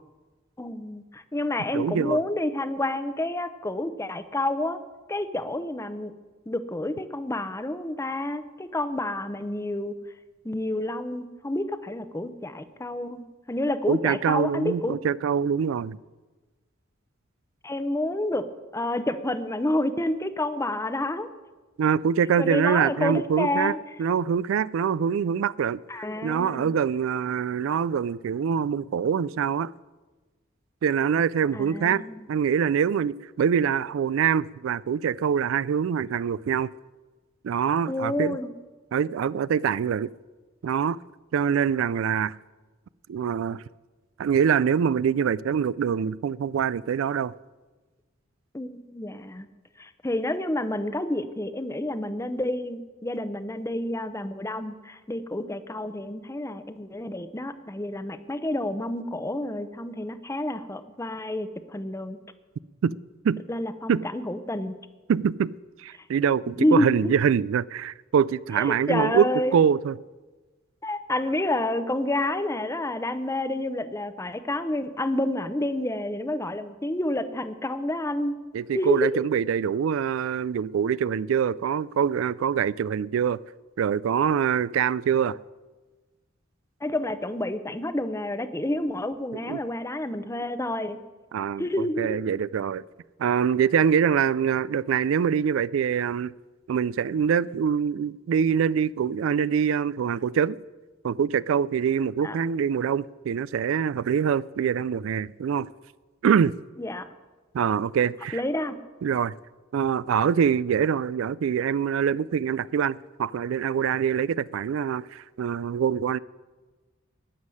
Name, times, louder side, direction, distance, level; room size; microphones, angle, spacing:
voice 1, 0.6-4.8 5.1-6.1 6.5-10.0 10.4-15.0 17.6-18.5 18.7-21.3 22.4-23.8 25.9-26.7 31.5-32.2 37.9-38.5 48.5-49.5 49.8-62.2 63.5-64.8 66.6-67.2 68.6-69.6 70.8-78.3 78.7-79.2 86.8-91.0 91.6-92.2 102.2-102.4 106.8-107.1 108.3-108.8, left 1 dB, 15° left, 0.7 m, -29 dB
voice 2, 1.7-2.2 13.9-16.0 21.8-23.7 24.0-29.7 30.8-32.0 32.3-36.7 37.4-38.4 38.9-40.1 40.6-41.0 41.3-42.4 43.1-43.6 44.2-47.3 62.8-62.9 63.2-63.4 63.9-64.0 65.1-65.5 65.8-70.0 78.5-83.4 83.8-85.4 89.5-89.6 91.3-92.8 93.2-96.3 96.7-100.6 101.0-105.7 106.2-106.5 107.5-108.4 109.0-109.3 109.7-116.2, right 7 dB, 75° right, 0.3 m, -24 dB
12.5 x 7.3 x 9.8 m
head